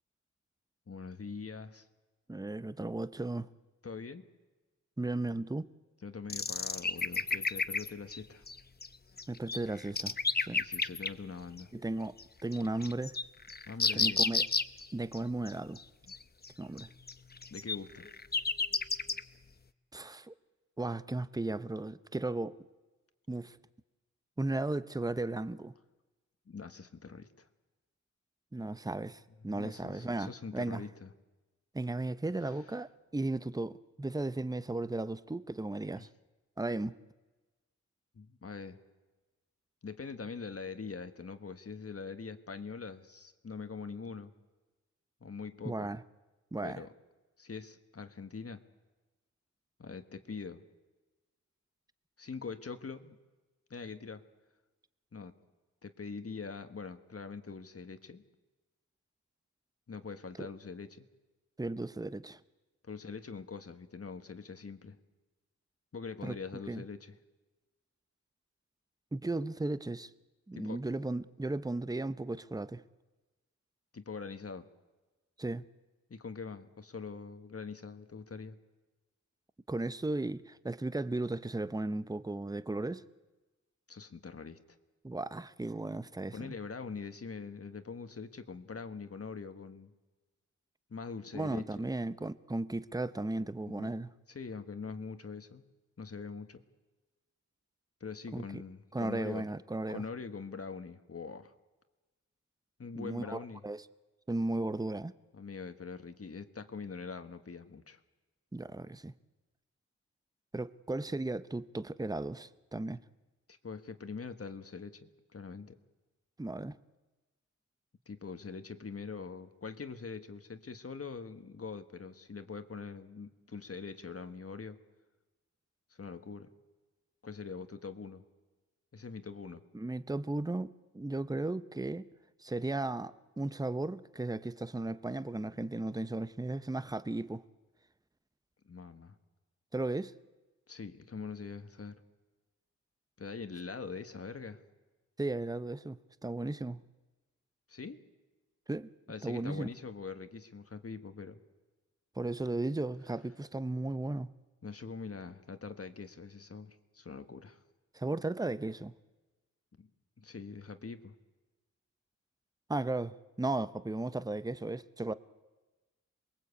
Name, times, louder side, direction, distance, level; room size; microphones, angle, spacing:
voice 1, 0.9-1.9 3.8-4.2 6.0-8.5 10.6-11.7 13.7-14.2 17.5-18.1 26.5-27.5 29.4-31.1 36.0-36.1 38.1-38.8 39.8-44.3 45.2-45.9 46.6-46.9 47.4-48.6 49.8-50.6 52.2-53.2 53.7-54.2 55.1-55.3 55.8-58.2 59.9-61.0 62.8-65.0 65.9-67.2 70.5-70.8 73.9-74.7 76.1-78.6 83.9-84.6 86.3-89.9 90.9-91.9 93.7-93.9 94.3-95.7 96.0-96.6 98.0-99.5 99.9-101.5 102.8-103.6 105.3-108.0 113.5-115.8 118.1-124.8 126.0-126.5 127.2-128.2 128.9-129.6 138.7-139.1 140.7-142.0 143.2-144.6 147.7-148.0 149.1-151.4 154.6-157.6 159.8-159.9 160.2-161.1, left 5 dB, 55° left, 1.5 m, -43 dB
voice 2, 2.3-3.5 5.0-5.7 9.3-10.6 11.7-12.1 12.4-13.1 13.9-14.4 14.9-15.8 16.6-16.9 19.9-20.3 20.8-22.6 23.3-23.6 24.4-25.7 28.5-30.8 31.7-36.1 36.6-36.9 45.6-46.0 46.5-46.8 60.4-60.5 61.6-62.4 66.2-66.4 66.7-66.8 69.1-70.1 70.5-72.8 75.4-75.6 79.7-83.0 85.0-86.5 91.3-94.1 98.3-98.6 98.9-100.0 102.9-103.8 104.3-105.1 108.5-109.1 110.5-113.0 116.4-116.8 129.7-132.1 132.4-137.4 139.7-140.1 145.2-146.8 148.7-148.9 149.2-149.7 152.2-154.3 157.9-158.9 162.7-165.1, right 2 dB, 15° right, 0.7 m, -35 dB
sound 1, 6.3-8.2 8.5-8.9 9.2-11.1 11.6-11.7 12.2-12.3 12.5-14.9 15.1-15.2 15.5-15.6 15.8-15.9 16.1-16.5 16.8-19.2, left 4 dB, 35° left, 0.9 m, -31 dB
28.0 x 21.5 x 8.4 m
wide cardioid pair, 90°, 29 cm